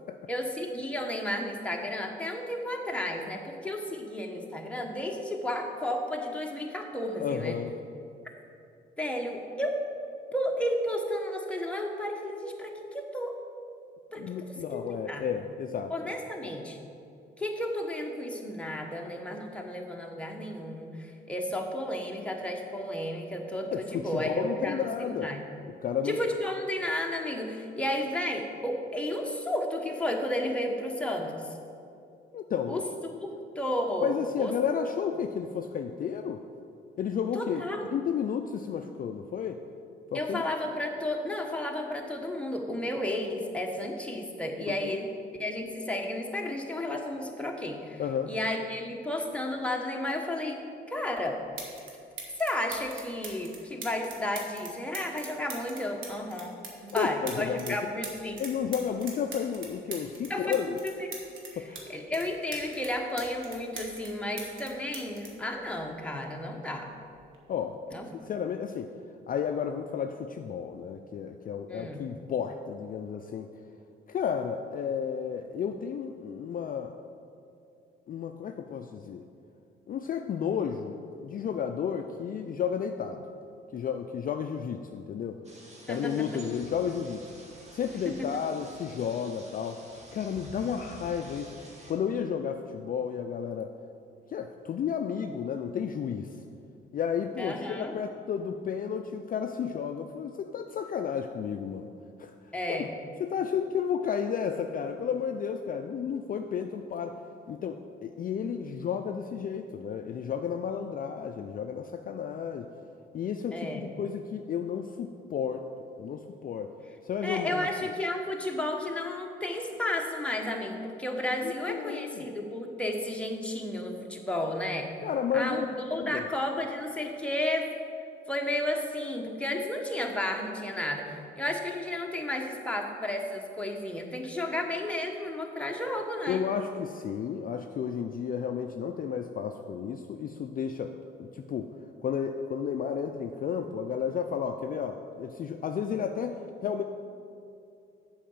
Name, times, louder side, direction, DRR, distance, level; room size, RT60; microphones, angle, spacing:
voice 1, 0.3-7.6 9.0-9.8 10.3-13.3 14.1-14.4 14.7-15.2 15.9-16.8 17.4-25.4 26.0-31.5 32.7-32.8 33.2-34.9 37.3-37.9 40.1-45.1 45.4-48.0 48.3-50.6 50.9-51.4 52.4-56.5 56.8-58.4 60.3-61.1 61.9-66.9 67.9-68.1 71.7-72.0 85.9-86.4 88.0-88.3 97.4-97.9 102.5-102.9 113.5-113.9 117.2-124.9 125.3-127.7 128.3-136.4, left 1 dB, 5° left, 1 dB, 1.0 m, -32 dB
voice 2, 7.2-7.8 14.2-15.9 23.7-25.4 25.8-26.2 32.3-32.8 34.0-36.4 37.0-37.6 37.9-39.6 40.1-40.4 44.8-45.0 48.0-48.3 56.9-57.8 58.4-60.8 61.6-61.9 67.5-67.8 68.1-68.9 69.3-73.5 74.1-77.0 78.1-79.3 79.9-83.2 83.7-85.4 85.9-87.3 87.7-89.8 90.1-93.7 94.3-96.4 96.9-101.9 102.2-102.9 103.2-107.2 107.5-112.7 113.1-115.6 116.0-116.7 117.0-117.7 121.4-122.2 125.0-125.7 125.9-126.2 136.3-140.9 141.2-141.7 142.0-146.8, left 7 dB, 45° left, 6 dB, 0.4 m, -32 dB
sound 1, 51.1-51.2 51.6-51.9 52.2-57.7 58.0-61.8 62.1-64.1 64.4-66.2 67.1-67.4, right 4 dB, 85° right, 1.4 m, -41 dB
sound 2, 85.4-91.9, right 1 dB, 35° right, 1.6 m, -50 dB
7.2 x 4.8 x 7.0 m, 2.5 s
cardioid pair, 90°, 20 cm